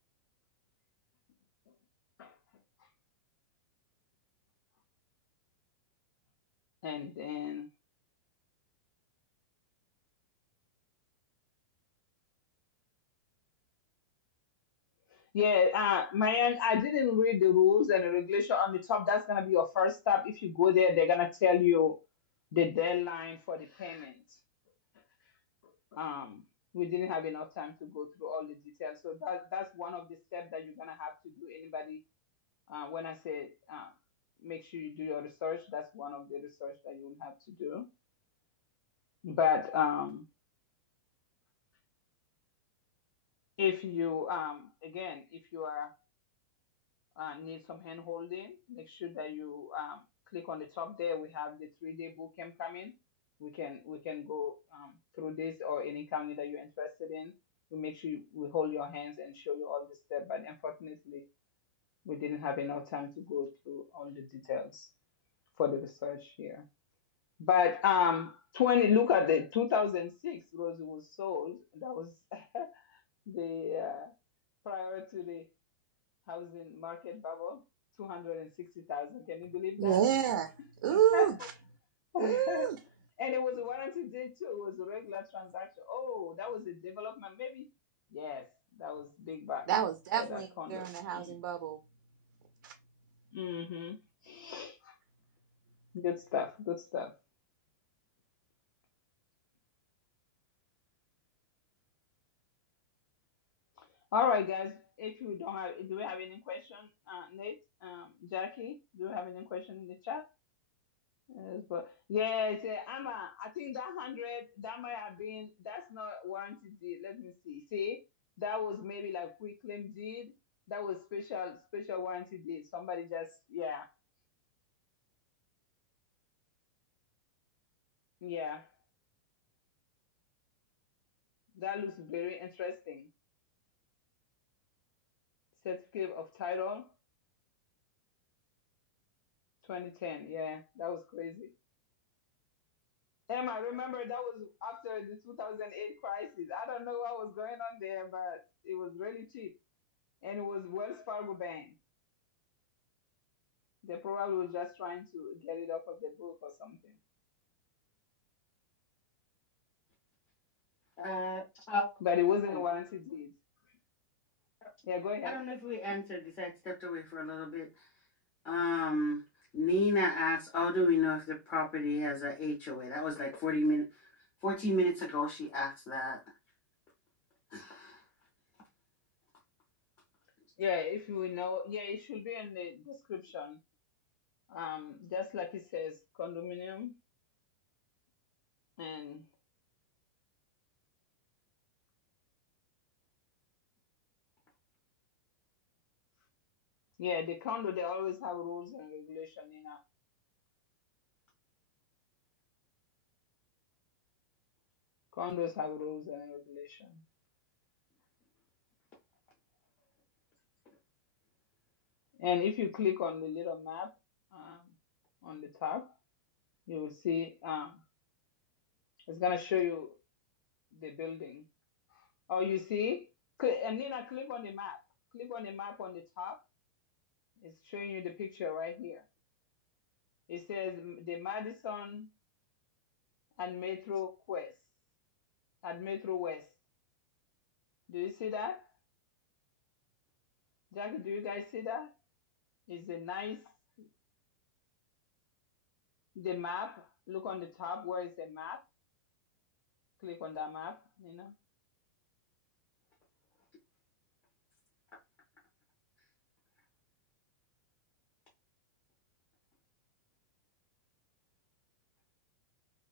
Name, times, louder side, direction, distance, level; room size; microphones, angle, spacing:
voice 1, 6.8-7.7 15.1-21.9 22.5-24.2 25.9-26.4 26.7-32.0 32.7-33.9 34.4-37.8 39.2-40.2 43.6-45.9 47.2-50.0 50.3-52.9 53.4-57.3 57.7-61.2 62.1-64.9 65.6-66.6 67.4-72.7 73.3-74.1 74.7-75.4 76.3-77.6 78.0-78.5 78.9-80.0 80.9-81.5 82.1-82.7 83.2-87.7 88.1-88.5 88.8-89.7 90.2-90.9 91.1-91.4 93.3-94.0 94.2-95.0 95.9-97.1 104.1-107.6 107.8-110.2 111.3-118.0 118.4-120.3 120.7-123.9 128.2-128.7 131.6-133.1 135.6-136.9 139.7-141.5 143.3-149.5 150.2-151.7 153.8-156.8 162.0-163.3 164.9-165.4 180.6-183.6 184.5-186.9 188.8-189.2 197.0-199.8 205.2-207.0 212.2-213.9 214.3-214.6 215.2-215.9 216.7-217.8 219.1-219.9 220.7-221.4 222.3-223.1 223.4-224.8 225.1-226.4 227.4-229.0 230.3-232.1 233.4-234.5 235.6-236.5 237.9-238.6 240.7-241.9 242.7-243.3 246.2-248.6 250.0-251.3, left 8 dB, 85° left, 0.4 m, -34 dB
voice 2, 79.8-80.5 80.8-81.3 82.2-82.8 89.7-91.8 92.6-92.7, right 10 dB, 75° right, 0.4 m, -29 dB
voice 3, 161.0-161.4 161.7-161.9 162.5-162.6 165.2-167.7 168.4-169.2 169.5-173.9 174.4-176.2 177.5-178.0, left 2 dB, 25° left, 0.5 m, -32 dB
2.6 x 2.0 x 2.4 m
supercardioid pair, 165°, 11 cm